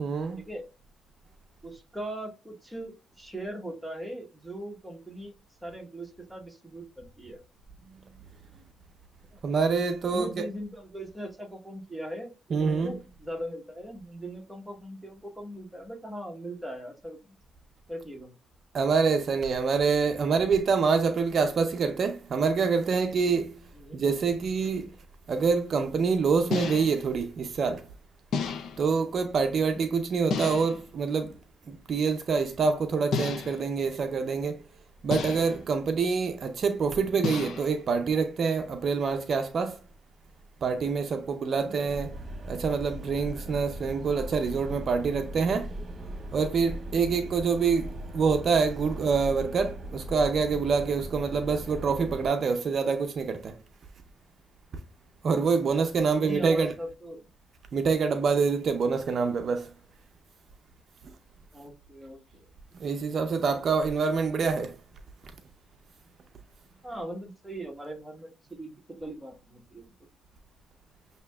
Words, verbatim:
ठीक है, उसका कुछ शेयर होता है जो कंपनी सारे एम्प्लॉयज के साथ डिस्ट्रीब्यूट करती है। हमारे तो जिन जिन एम्प्लॉयज ने अच्छा परफॉर्म किया है उनको ज्यादा मिलता है, जिन जिन ने कम परफॉर्म किया उनको कम मिलता है, बट हाँ मिलता है अच्छा क्या किएगा। हमारे ऐसा नहीं, हमारे हमारे भी इतना मार्च अप्रैल के आसपास ही करते हैं। हमारे क्या करते हैं कि जैसे कि अगर कंपनी लॉस में गई है थोड़ी इस साल, तो कोई पार्टी वार्टी कुछ नहीं होता, और मतलब टीएल्स का स्टाफ को थोड़ा चेंज कर देंगे, ऐसा कर देंगे। बट अगर कंपनी अच्छे प्रॉफिट पे गई है तो एक पार्टी रखते हैं अप्रैल मार्च के आसपास। पार्टी में सबको बुलाते हैं, अच्छा मतलब ड्रिंक्स ना स्विमिंग पूल, अच्छा रिजॉर्ट में पार्टी रखते हैं, और फिर एक एक को जो भी वो होता है गुड वर्कर उसको आगे आगे बुला के उसको मतलब बस वो ट्रॉफी पकड़ाते हैं, उससे ज़्यादा कुछ नहीं करते हैं। और वही बोनस के नाम पे मिठाई का मिठाई का डब्बा दे देते हैं बोनस के नाम पे बस। इस हिसाब से तो आपका इन्वायरमेंट बढ़िया है। हाँ मतलब सही है, हमारे इन्वायरमेंट से भी दिक्कत वाली बात होती है।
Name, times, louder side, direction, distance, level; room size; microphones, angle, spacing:
voice 1, 0.0-0.4 9.4-10.4 12.5-13.0 18.7-23.6 23.9-24.9 25.3-27.8 28.8-31.4 31.7-34.6 35.0-39.8 40.6-42.2 42.5-45.8 46.3-53.5 55.2-56.7 57.7-59.7 61.0-61.1 62.8-64.8, right 5 dB, 50° right, 0.5 m, -26 dB
voice 2, 1.6-5.3 5.6-7.4 9.3-9.4 10.0-17.3 17.9-18.3 23.7-24.0 41.4-41.7 55.6-55.7 56.0-57.2 61.5-62.5 66.8-69.9, right 1 dB, 5° right, 1.1 m, -40 dB
sound 1, 24.6-24.8 26.5-27.1 28.3-28.9 30.3-30.9 33.1-33.7 35.1-35.7 37.2-37.8, left 4 dB, 70° left, 0.5 m, -32 dB
sound 2, 41.9-52.3, right 1 dB, 35° right, 1.1 m, -39 dB
6.7 x 2.8 x 2.2 m
cardioid pair, 90°, 0 cm